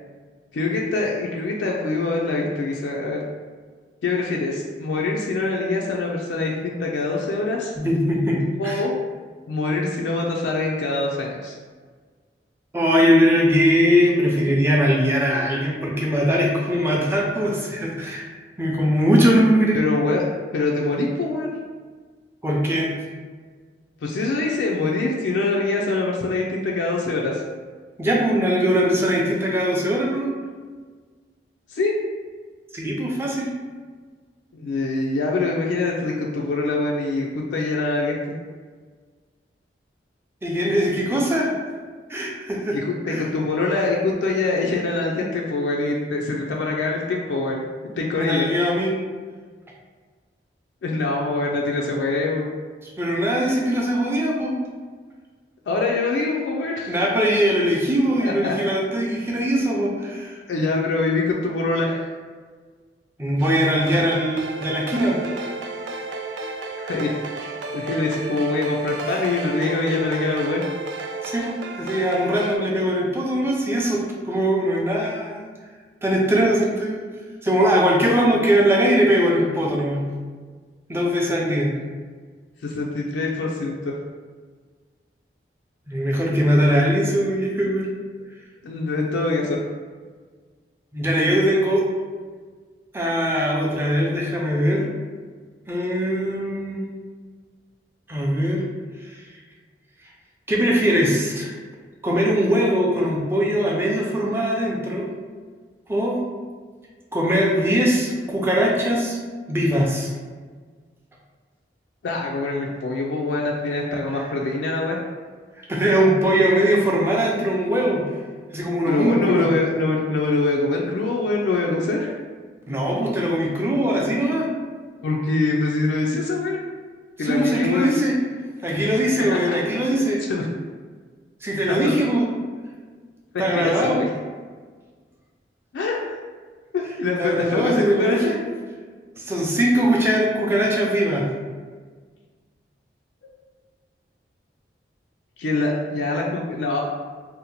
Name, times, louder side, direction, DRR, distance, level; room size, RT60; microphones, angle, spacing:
voice 1, 0.5-3.2 4.0-7.7 8.6-9.0 9.5-11.5 19.7-20.2 20.5-21.5 24.0-27.4 31.7-31.9 34.5-38.2 42.7-47.6 48.0-48.5 50.8-52.5 55.7-57.0 58.2-58.5 60.5-62.1 66.8-70.6 82.6-84.0 88.6-89.6 112.0-115.0 118.9-122.1 125.0-126.6 127.2-127.9 129.3-129.6 130.0-130.5 133.5-134.1 135.7-136.0 136.7-138.4 145.4-146.8, left 3 dB, 85° left, -2 dB, 0.3 m, -24 dB
voice 2, 7.8-8.8 12.7-18.2 18.6-19.8 22.4-22.9 28.0-30.3 32.7-33.5 40.4-41.5 42.1-42.8 43.1-43.3 48.1-48.9 52.8-54.6 56.9-60.4 63.2-65.2 69.0-69.2 71.2-75.4 76.0-77.0 77.4-80.0 80.9-81.7 85.9-87.9 90.9-91.8 92.9-94.9 95.7-96.8 98.1-98.6 99.1-99.2 100.5-101.6 102.0-105.1 105.9-106.2 107.1-109.2 109.5-110.1 114.1-114.3 115.7-118.0 118.5-119.5 122.7-124.5 127.2-128.2 128.6-130.2 131.4-132.3 133.4-134.0 137.2-138.4 139.2-141.3, equal, 15° right, -2 dB, 0.4 m, -21 dB
sound 1, 63.4-72.6, right 2 dB, 80° right, 0.3 m, -32 dB
2.7 x 2.1 x 4.0 m, 1.5 s
head